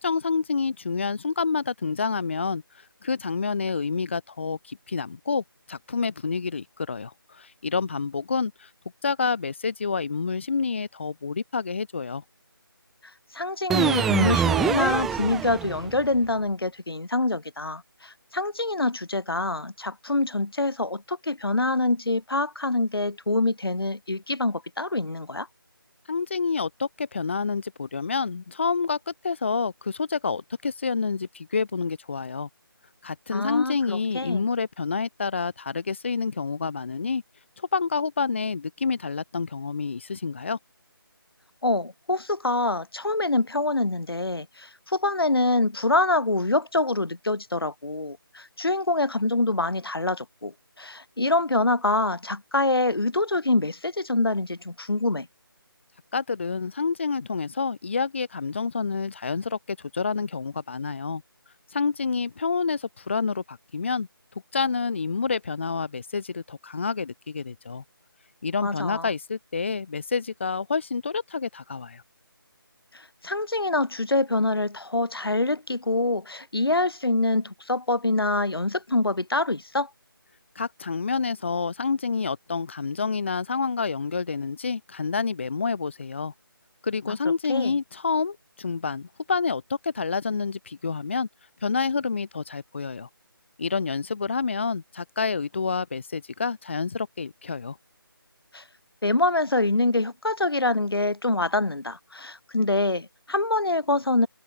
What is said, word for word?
특정 상징이 중요한 순간마다 등장하면 그 장면의 의미가 더 깊이 남고 작품의 분위기를 이끌어요. 이런 반복은 독자가 메시지와 인물 심리에 더 몰입하게 해줘요. 상징이 인물 심리랑 분위기와도 연결된다는 게 되게 인상적이다. 상징이나 주제가 작품 전체에서 어떻게 변화하는지 파악하는 게 도움이 되는 읽기 방법이 따로 있는 거야? 상징이 어떻게 변화하는지 보려면 처음과 끝에서 그 소재가 어떻게 쓰였는지 비교해 보는 게 좋아요. 같은 아, 상징이 그렇게? 인물의 변화에 따라 다르게 쓰이는 경우가 많으니 초반과 후반에 느낌이 달랐던 경험이 있으신가요? 어, 호수가 처음에는 평온했는데 후반에는 불안하고 위협적으로 느껴지더라고. 주인공의 감정도 많이 달라졌고. 이런 변화가 작가의 의도적인 메시지 전달인지 좀 궁금해. 작가들은 상징을 통해서 이야기의 감정선을 자연스럽게 조절하는 경우가 많아요. 상징이 평온에서 불안으로 바뀌면 독자는 인물의 변화와 메시지를 더 강하게 느끼게 되죠. 이런 변화가 맞아. 있을 때 메시지가 훨씬 또렷하게 다가와요. 상징이나 주제 변화를 더 잘 느끼고 이해할 수 있는 독서법이나 연습 방법이 따로 있어? 각 장면에서 상징이 어떤 감정이나 상황과 연결되는지 간단히 메모해 보세요. 그리고 아, 그렇게? 상징이 처음, 중반, 후반에 어떻게 달라졌는지 비교하면 변화의 흐름이 더 잘 보여요. 이런 연습을 하면 작가의 의도와 메시지가 자연스럽게 읽혀요. 메모하면서 읽는 게 효과적이라는 게 좀 와닿는다. 근데 한 번 읽어서는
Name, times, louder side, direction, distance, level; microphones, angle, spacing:
voice 1, 0.0-2.6 3.0-8.7 9.0-12.2 26.1-32.5 33.0-37.2 37.7-40.6 56.1-61.2 61.7-64.1 64.5-67.8 68.4-72.0 80.5-86.3 86.8-91.3 91.6-93.1 93.6-97.8, left 5 dB, 30° left, 3.1 m, -28 dB
voice 2, 13.3-25.5 33.3-34.5 41.6-55.3 68.6-69.1 72.9-79.9 87.5-87.7 98.5-98.6 99.0-104.3, left 2 dB, 80° left, 6.7 m, -25 dB
sound 1, 13.7-16.0, right 7 dB, ahead, 0.7 m, -24 dB
figure-of-eight pair, 175°, 12 cm